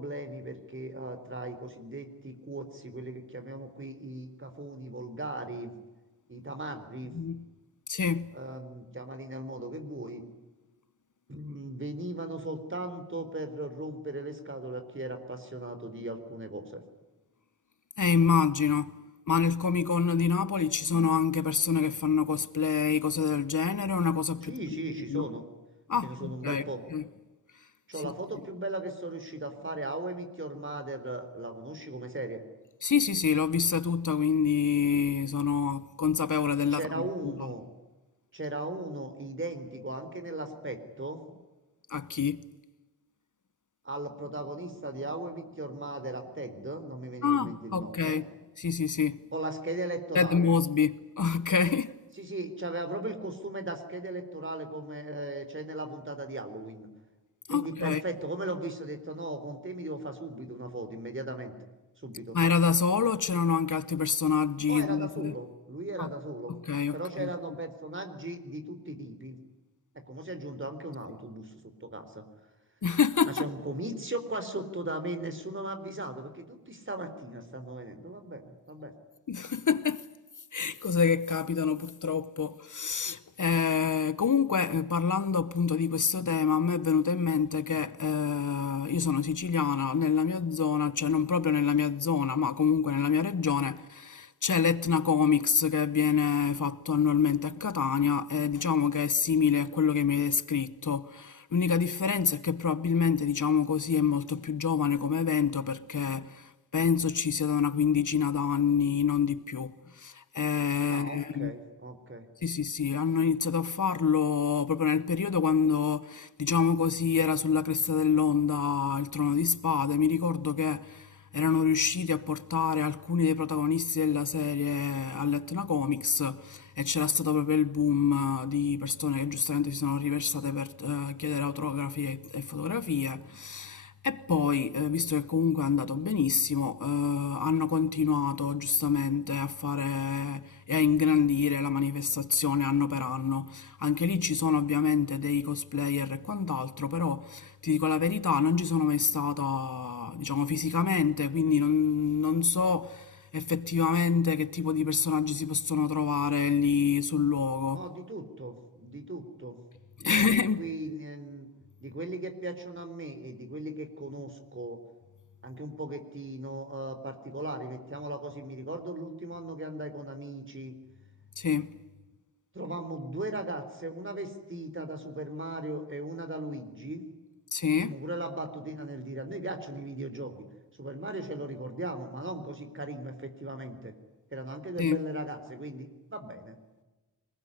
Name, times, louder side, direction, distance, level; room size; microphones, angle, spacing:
voice 1, 0.0-5.8 6.3-7.2 8.3-10.3 11.3-16.8 24.5-25.4 26.0-26.8 27.9-32.4 36.7-37.7 38.3-41.2 43.8-48.2 49.3-50.5 52.2-56.9 57.5-61.6 62.0-62.4 64.7-66.6 66.9-69.4 69.9-72.2 73.2-78.9 110.9-112.3 157.7-159.6 160.0-161.5 161.8-164.8 165.4-170.7 172.5-177.0 177.8-180.5 180.8-183.9 184.3-186.6, right 1 dB, 35° right, 3.9 m, -37 dB
voice 2, 7.1-7.4 7.9-8.3 18.0-18.9 19.3-24.5 25.1-25.2 25.9-26.6 26.9-27.0 32.8-36.9 37.2-37.3 41.9-42.4 47.2-48.2 48.6-49.2 50.1-51.9 57.5-58.0 62.3-65.3 66.0-66.1 66.5-67.3 72.8-73.5 79.3-80.0 80.5-111.5 112.4-157.8 160.0-160.6 171.4-171.7 177.5-177.9 184.8-185.0, left 6 dB, 55° left, 1.0 m, -27 dB
26.5 x 20.0 x 9.7 m
wide cardioid pair, 105°, 36 cm